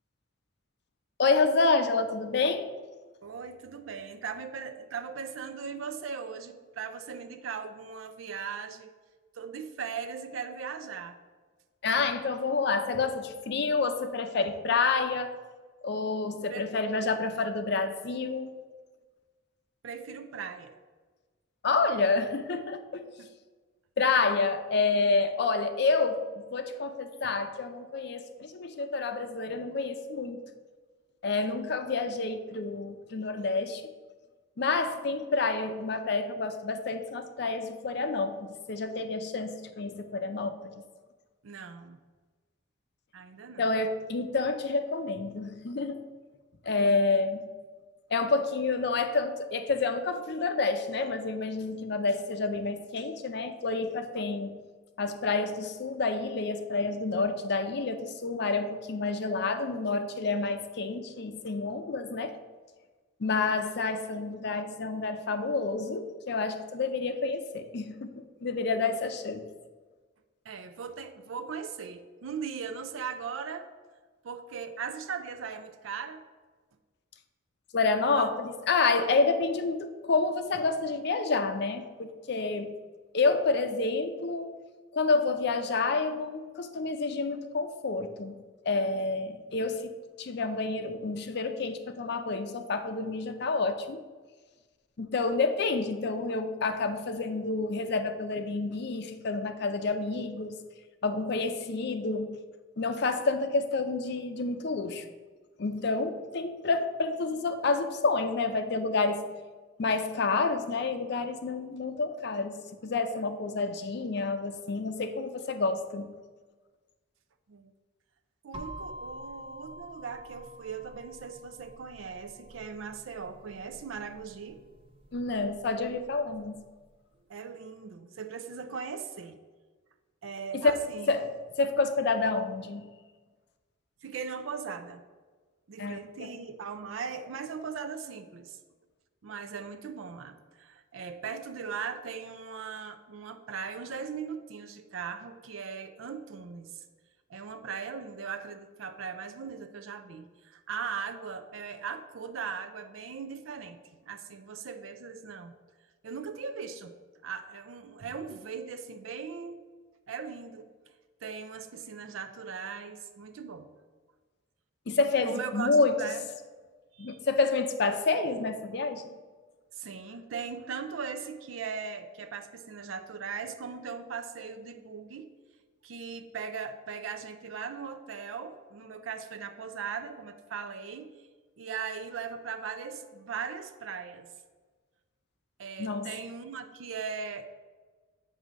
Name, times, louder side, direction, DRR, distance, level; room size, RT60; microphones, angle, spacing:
voice 1, 1.2-2.7 11.8-15.4 15.8-18.5 21.6-23.1 24.0-30.4 31.2-33.8 34.6-40.8 43.6-46.0 46.6-47.5 48.1-54.6 55.0-62.3 63.2-68.1 68.4-69.5 77.7-82.7 83.1-84.5 84.9-89.9 90.2-94.0 95.0-100.6 101.0-102.4 102.8-105.0 105.6-109.2 109.8-116.1 125.1-126.6 130.5-130.7 131.1-132.9 135.8-136.3 164.9-166.0 167.0-169.1 185.8-186.1, left 3 dB, 55° left, 8 dB, 0.5 m, -29 dB
voice 2, 3.2-8.9 9.3-11.2 16.5-16.7 19.8-20.7 23.2-23.3 41.4-42.0 43.1-43.6 70.5-73.7 74.2-76.3 78.0-78.3 117.5-117.7 118.4-124.6 127.3-129.4 130.2-131.1 134.0-135.0 135.7-138.6 139.2-146.8 147.3-153.8 154.1-155.5 156.0-156.9 157.2-159.6 160.1-160.7 161.2-163.7 165.2-165.7 166.0-166.2 166.9-167.2 169.8-175.3 175.8-181.1 181.6-184.3 185.6-187.5, right 6 dB, 85° right, 8 dB, 0.5 m, -39 dB
sound 1, 118.5-126.4, equal, 30° right, 0.6 m, -47 dB
8.1 x 2.7 x 6.0 m, 1.4 s
head